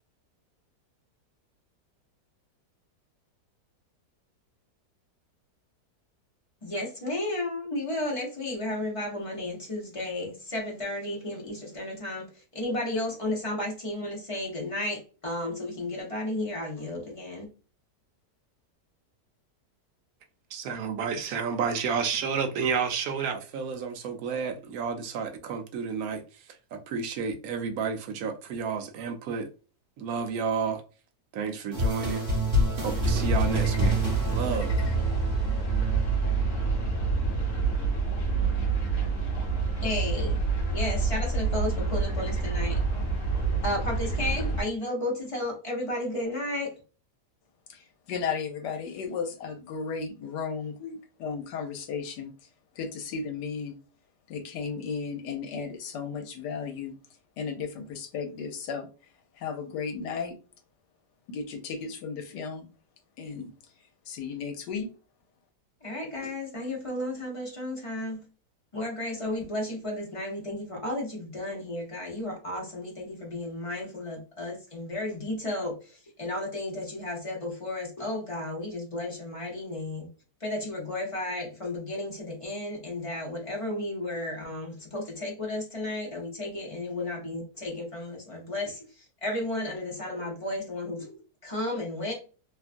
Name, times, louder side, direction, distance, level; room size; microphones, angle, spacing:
voice 1, 6.6-12.3 12.5-17.5 39.8-40.4 40.7-42.8 43.6-46.7 65.8-68.2 68.7-75.7 76.2-80.1 80.4-88.8 89.2-91.1 91.4-92.1, left 1 dB, 35° left, 0.5 m, -33 dB
voice 2, 20.5-26.4 26.7-29.5 30.0-30.8 31.3-32.3 32.8-34.0 34.3-34.7, right 6 dB, 70° right, 0.9 m, -31 dB
sound 1, 31.7-39.4, equal, 35° right, 1.4 m, -30 dB
sound 2, 32.9-44.6, right 4 dB, 55° left, 1.0 m, -27 dB
voice 3, 47.7-52.3 52.7-53.8 54.3-56.9 57.4-58.9 59.3-60.4 61.3-62.7 63.2-63.5 64.0-64.9, left 5 dB, 80° left, 1.2 m, -34 dB
2.9 x 2.3 x 2.5 m
omnidirectional pair, 1.8 m